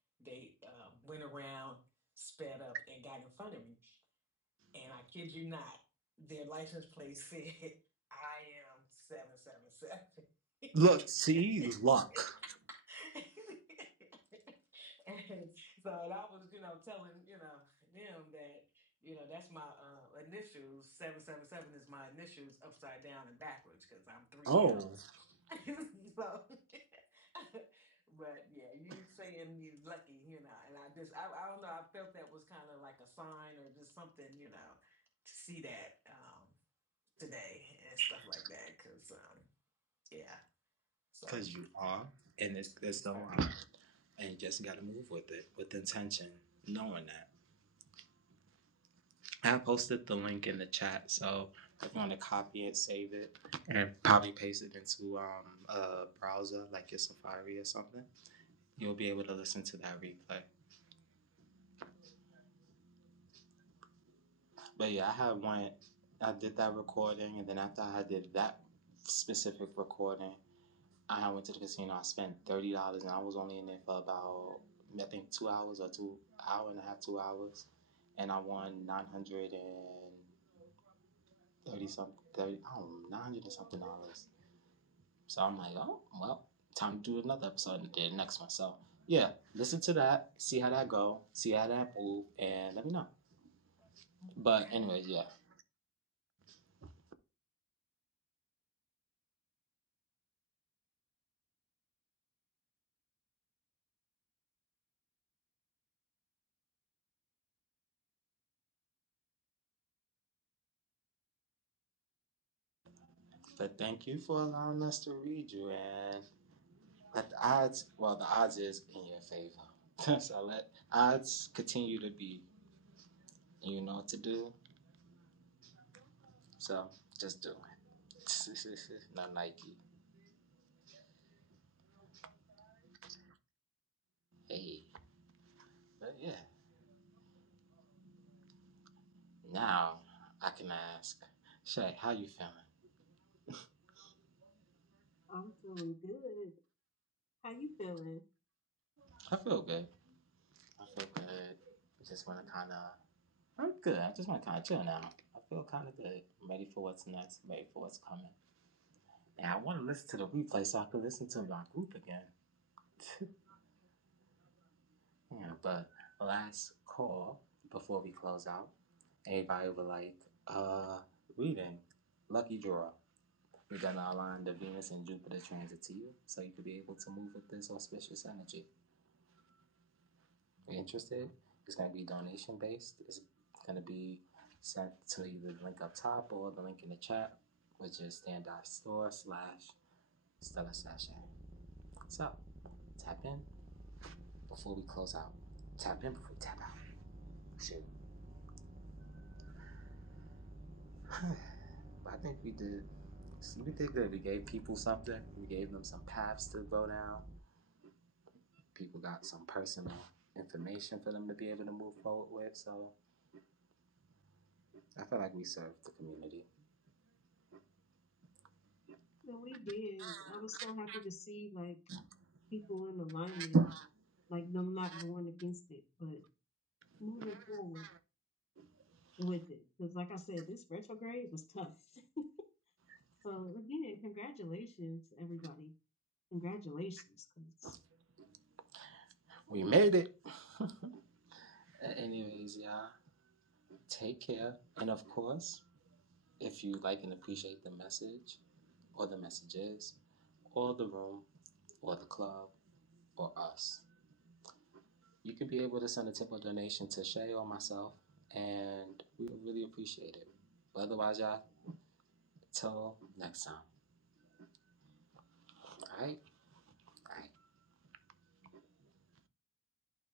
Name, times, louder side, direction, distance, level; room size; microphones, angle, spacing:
voice 1, 0.2-1.8 2.2-4.0 4.7-5.8 6.2-7.7 8.1-10.2 10.6-10.7 11.6-11.7 12.7-13.9 14.7-24.8 25.2-36.5 37.2-39.5 40.1-40.4 41.1-41.5 42.6-43.3 93.8-93.9 94.2-94.3 94.6-94.8, equal, 10° right, 1.3 m, -51 dB
voice 2, 10.7-12.4 24.4-25.1 28.9-29.0 38.0-38.2 41.3-42.1 42.4-43.6 44.2-46.4 46.6-47.2 48.0-48.1 49.2-58.4 58.8-60.4 61.8-62.4 63.3-63.4 64.5-65.9 66.2-68.7 69.0-70.4 71.1-77.6 78.2-80.7 81.7-84.3 85.3-86.4 86.7-88.8 89.0-93.1 94.0-94.1 94.4-95.4 96.5-96.6 96.8-96.9 113.3-116.3 116.8-122.6 122.9-123.1 123.6-124.6 125.6-126.9 127.2-129.8 130.9-131.1 132.0-132.3 132.6-133.3 134.5-134.8 135.6-135.7 136.0-136.5 136.9-137.0 138.0-139.0 139.3-142.6 143.5-143.7 144.0-144.1 144.4-144.5 149.0-150.2 150.8-153.0 153.6-155.1 155.5-158.3 159.1-162.3 163.0-163.3 165.3-167.4 167.7-168.7 169.2-170.1 170.5-171.0 171.4-171.8 172.3-172.9 173.7-178.6 180.6-181.3 181.7-183.2 183.6-187.3 187.8-189.7 190.4-191.3 192.1-192.3 192.6-192.7 193.0-193.4 194.0-194.1 194.5-195.3 195.8-196.9 197.6-197.9 199.6-199.8 201.0-202.8 203.4-207.2 208.8-210.1 210.4-212.9 215.0-216.4 218.9-219.0 220.0-221.0 221.9-222.0 223.3-223.9 224.8-225.0 227.2-227.4 227.8-227.9 228.6-228.7 237.6-237.8 238.2-238.3 238.7-241.0 241.3-243.0 243.9-245.6 246.4-248.4 248.9-249.9 250.5-251.2 251.8-252.5 253.2-253.8 254.4-254.8 255.2-257.9 258.3-260.2 260.7-261.8 262.5-263.6 265.5-266.2 267.0-267.3 268.4-268.5, right 5 dB, 85° right, 0.6 m, -39 dB
voice 3, 145.3-146.5 147.4-148.2 219.2-221.8 222.5-223.6 224.3-226.2 227.0-227.9 229.2-232.2 233.2-235.7 236.3-237.7, left 1 dB, 35° left, 0.6 m, -44 dB
sound 1, 190.4-207.4, right 1 dB, 35° right, 0.7 m, -52 dB
11.0 x 4.3 x 2.4 m
head